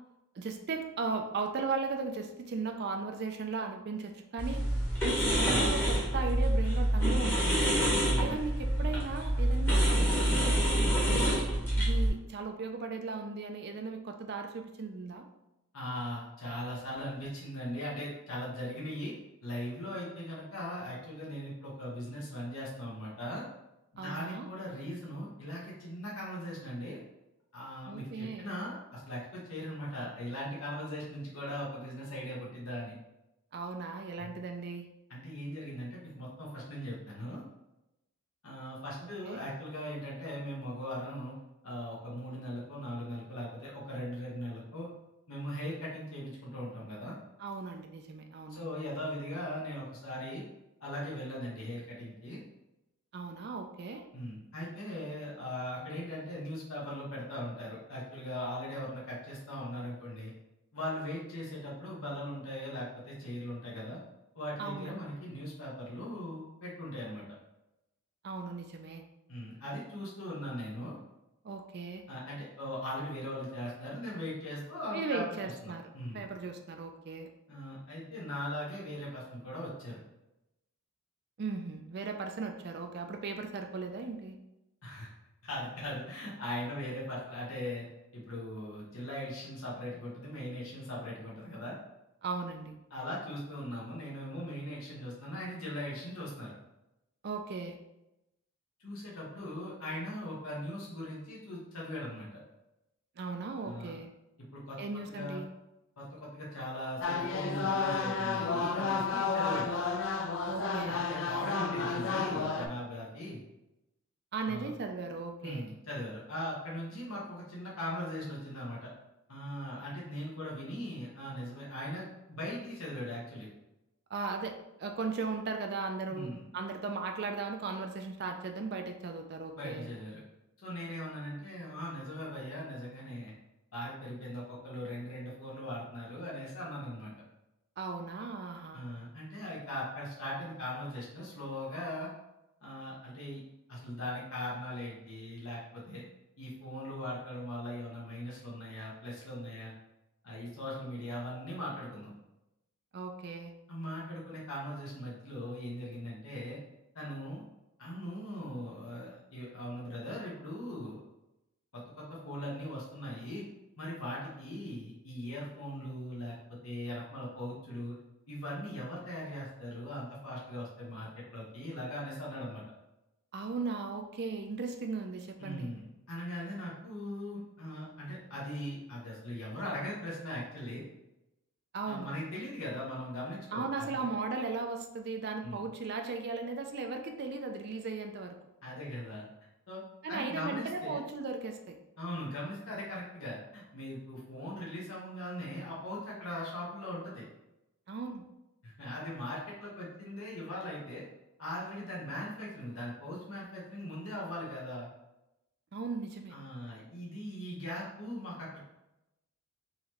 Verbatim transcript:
Just ఆహ్, అవతల వాళ్ళకి అదొక జస్ట్ చిన్న కాన్వర్జేషన్‌లా అనిపించొచ్చు. కానీ కొత్త ఐడియా బ్రెయిన్‌లో టంగ్ ఉంటుంది. అలా మీకెప్పుడైనా ఏదైనా ఇది చాలా ఉపయోగపడేలా ఉంది అని ఏదైనా మీకు కొత్త దారి చూపించిందుందా? ఆ! చాలా సార్లు అనిపించిందండి. అంటే చాలా జరిగినియి. లైవ్‌లో అయితే గనక యాక్చువల్‌గా నేనిప్పుడు ఒక బిజినెస్ రన్ చేస్తున్నామనమాట. అవునా? దానికి కూడా రీజను ఇలాగే చిన్న కన్వర్జేషన్ అండి. ఆహ్, మీకు ఓకే. చెప్పినా అసలు ఎక్స్‌పెక్ట్ చేయరనమాట. ఇలాంటి కన్వర్జేషన్ నుంచి కూడా ఒక బిజినెస్ ఐడియా పుట్టిద్దా అని. అవునా? ఎలాంటిదండి? అంటే ఏం జరిగిందంటే మీకు మొత్తం ఫస్ట్ నుంచి చెప్తాను. ఆహ్, ఫస్టు ఓకే. యాక్చువల్‌గా ఏంటంటే మేము మగవారం ఆహ్, ఒక మూడు నెలలకో, నాలుగు నెలలకో లేకపోతే ఒక రెండు, రెండు నెలలకో మేము హెయిర్ కటింగ్ చేపించుకుంటూ ఉంటాం గదా! అవునండి. నిజమే. అవును. సో, యథావిధిగా నేనొకసారి అలాగే వెళ్ళానండి హెయిర్ కటింగ్‌కి. అవునా? ఓకే. హ్మ్. అయితే ఆహ్, అక్కడేంటంటే న్యూస్ పేపర్‌లో పెడతా ఉంటారు. యాక్చువల్‌గా ఆల్రెడీ ఎవరైనా కట్ చేస్తా ఉన్నారనుకోండి, వాళ్ళు వెయిట్ చేసేటప్పుడు బల్లలుంటాయి, లేకపోతే చైర్లుంటాయి గదా! వాటి దగ్గర అవునండి. మనకి న్యూస్ పేపర్‌లు పెట్టుంటాయనమాట. అవును. నిజమే. హ్మ్. అది చూస్తూ ఉన్నాను నేను. ఓకే. ఆ! అంటే ఓహ్, ఆల్రెడీ వేరే వాళ్ళు చేస్తున్నారు. నేను వెయిట్ చేస్తూ ఆ మీరు వెయిట్ పేపర్ చూస్తున్నా. చేస్తున్నారు. హ్మ్. పేపర్ చూస్తున్నారు. ఓకే. ఆహ్, అయితే నాలాగే వేరే పర్సన్ కూడా వచ్చారు. హుహు. వేరే పర్సనొచ్చారు. ఓకే. అప్పుడు పేపర్ సరిపోలేదా ఏంటి? కాదు. కాదు. ఆయన వేరే పర్సన్ అంటే ఇప్పుడు జిల్లా ఎడిషన్ సెపరేట్‌గా ఉంటది. మెయిన్ ఎడిషన్ సెపరేట్‌గా ఉంటది కదా! అవునండి. అలా చూస్తూ ఉన్నాము. నేనేమో మెయిన్ ఎడిషన్ చూస్తున్నాను. ఆయన జిల్లా ఎడిషన్ చూస్తున్నారు. ఓకే. చూసేటప్పుడు ఆయన ఒక న్యూస్ గురించి చు చదివాడనమాట. అవునా? ఆ! ఓకే. ఇప్పుడు కొత్త ఏం న్యూస్ కొత్తగా, అండి? కొత్త కొత్తగా చాలా సెల్ ఫోన్‌లు రిలీజ్ అవుతున్నాయి అనేసి చదివాడు. ఓకే. అంటే మోడర్న్ పెరిగింది జనాభాకి ఆ! అనేది చదివారు. ఓకే. హ్మ్. చదివారు. ఆ! అక్కడి నుంచి మాకొక చిన్న కాన్వర్జేషన్ వచ్చిందనమాట. ఆ! అంటే నేను కూడా విని ఆ! నిజమే. ఆయన బయటికి చదివాడు యాక్చువల్లీ. ఆ! అదే ఆహ్, కొంచెం ఉంటారు కదా! అందరూ హ్మ్. అందరితో మాట్లాడదామని కాన్వర్సేషన్ స్టార్ట్ చేద్దామని బయటకి చదువుతారు. ఓకే. బయట చదివారు. సో, నేనేమన్నానంటే, "ఆ! నిజమే భయ్యా నిజంగానే బాగా పెరిగిపోయింది. ఒక్కొక్కళ్ళు రెండు, రెండు ఫోన్‌లు వాడుతున్నారు" అనేసి అన్నాననమాట. అవునా? ఆహా! ఆ! అంటే ఇక అక్కడ స్టార్ట్ అయింది కాన్వర్జేషన్. స్లోగా ఆహ్, అంటే అసలు దానికి కారణాలేంటి? లేకపోతే ఈ ఫోన్‌లు వాడుకోవడం వల్ల ఏమన్నా మైనస్‌లున్నాయా? ప్లస్‌లున్నాయా? ఆహ్, ఈ సోషల్ మీడియా అవన్నీ మాట్లాడుకున్నాం. ఓకే. ఆ మాట్లాడుకునే కాన్వర్జేషన్ మధ్యలో ఏం జరిగిందంటే, తను అవును ఆహ్, ఇ అవును బ్రదర్ ఇప్పుడు కొత్త కొత్త ఫోన్‌లన్నీ వస్తున్నాయి. మరి వాటికి ఈ ఇయర్ ఫోన్‌లు లేకపోతే ఎనకమాల పౌచులు ఇవన్నీ ఎవరు తయారు జేస్తారు? అంత ఫాస్ట్‌గా వస్తాయి మార్కెట్‌లోకి ఇలాగా అనేసి అన్నాడనమాట. అవునా? ఓకే. ఇంట్రెస్టింగ్‌గా ఉంది. చెప్పండి. హ్మ్. అనగానే నాకు ఆహ్, అంటే అది అదసలు ఎవరు అడగని ప్రశ్న యాక్చువల్లీ. ఆ! అవును. మనకి తెలీదు గదా! మనం గమనించుకోవాలి అవునసల ఆ పెద్దగా. మోడల్ ఎలా వస్తది? దానికి హ్మ్. పౌచ్ ఇలా చెయ్యాలనేది అసలు ఎవరికీ తెలీదు అది రిలీజ్ అయ్యేంత వరకు. అదే గదా! సో, కానీ కానీ అయిన వెంటనే గమనిస్తే పౌచులు దొరికేస్తాయి. అవును. గమనిస్తే అదే కరెక్ట్‌గా. మీకు ఫోను రిలీజ్ అవ్వంగాల్నే ఆ పౌచ్ అక్కడ షాపుల్లో ఉంటది. అవును. అది మార్కెట్‌లోకొచ్చిందే ఇవాళైతే, ఆల్రెడీ దాని మ్యానుఫ్యాక్చరింగ్, దాని పౌచ్ మ్యానుఫ్యాక్చరింగ్ ముందే అవ్వాలి గదా! అవును. నిజమే. ఆ! ఇది ఈ గ్యాపు మాకక్కడ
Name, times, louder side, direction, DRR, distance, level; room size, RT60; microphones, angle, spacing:
voice 1, 0.4-4.6 5.0-7.5 8.2-11.3 11.7-15.2 24.0-24.5 27.9-28.5 33.5-34.9 39.2-39.4 47.4-48.6 53.1-54.1 64.6-65.0 68.2-69.0 71.4-72.0 74.9-75.9 76.1-77.3 81.4-84.4 92.2-92.8 97.2-97.8 103.2-104.1 104.8-105.5 110.4-111.0 114.3-115.7 124.1-129.9 137.8-138.8 152.9-153.5 173.3-175.7 181.7-182.1 183.5-188.4 190.0-191.8 197.9-198.2 205.7-206.4, right 4 dB, 50° right, 5 dB, 0.4 m, -37 dB
sound 1, 4.4-12.1, right 1 dB, 10° left, 0.9 m, -27 dB
voice 2, 7.9-8.4 15.7-19.1 19.4-23.4 23.9-27.0 27.5-32.9 34.2-34.3 35.1-37.4 38.4-41.3 41.6-44.9 45.3-47.1 48.5-50.4 50.8-52.4 54.1-60.3 60.7-64.0 64.3-67.2 69.3-70.9 72.1-76.2 77.5-80.0 84.8-85.1 85.4-91.8 92.9-96.5 98.8-102.4 103.6-104.0 104.5-105.4 106.0-109.7 110.8-113.4 114.5-114.7 115.4-118.9 119.3-123.5 126.1-126.4 129.5-130.2 130.6-133.3 133.7-137.1 138.7-142.1 142.6-143.4 143.7-146.0 146.4-149.7 150.2-152.1 153.7-156.6 156.9-157.4 157.8-161.0 161.7-163.4 163.8-166.3 166.6-167.9 168.3-172.6 175.4-180.8 181.8-184.0 185.4-185.6 188.6-189.2 189.7-189.8 190.1-191.0 192.0-197.3 198.6-201.0 201.4-204.9 206.3-208.6, left 1 dB, 75° left, -5 dB, 1.0 m, -40 dB
sound 2, 107.0-112.7, left 5 dB, 60° left, 0.4 m, -32 dB
3.9 x 3.0 x 2.9 m, 0.91 s
head